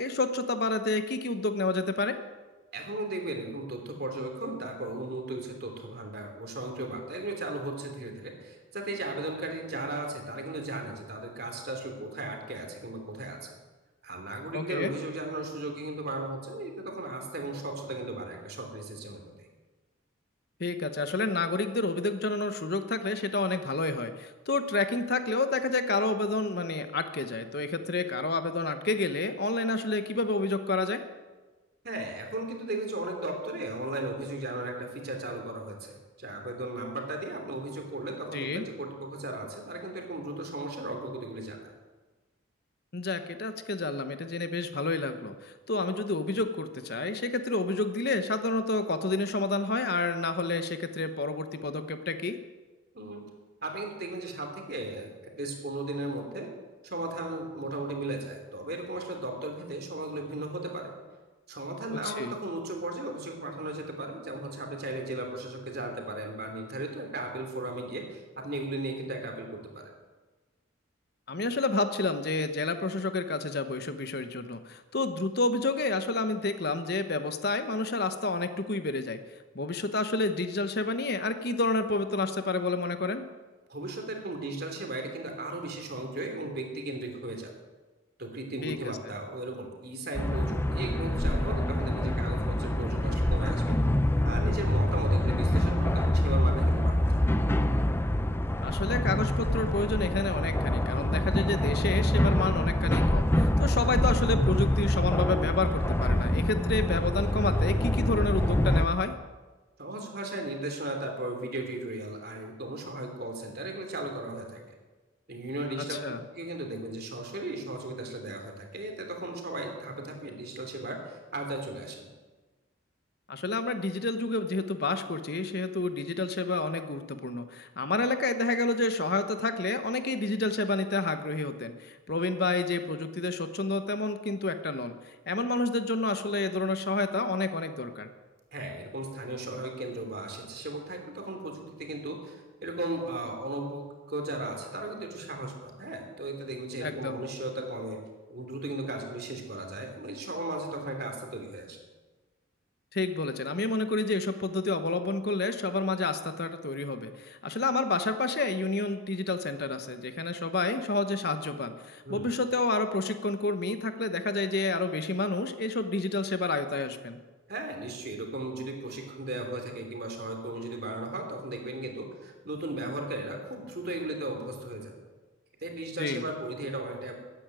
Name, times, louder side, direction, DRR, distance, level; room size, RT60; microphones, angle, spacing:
voice 1, 0.0-2.2 14.5-14.9 20.6-31.0 38.3-38.7 42.9-52.4 62.0-62.3 71.3-79.2 79.5-83.3 88.6-88.9 98.6-109.2 115.9-116.2 123.3-134.9 135.3-138.1 146.8-147.2 152.9-167.2 176.0-176.2, left 3 dB, 55° left, 9 dB, 1.1 m, -29 dB
voice 2, 2.7-13.5 14.0-19.5 31.8-41.7 52.9-53.3 53.6-55.1 55.4-56.5 56.8-60.9 61.5-69.9 83.7-87.5 88.2-93.8 94.2-97.3 106.1-106.3 109.8-114.8 115.3-116.0 116.3-122.1 138.5-148.0 148.3-151.8 162.0-162.3 167.5-175.0 175.6-177.1, right 2 dB, 55° right, 4 dB, 3.0 m, -36 dB
sound 1, 90.1-108.9, left 1 dB, 10° left, 0.6 m, -26 dB
14.5 x 9.9 x 9.2 m, 1.2 s
head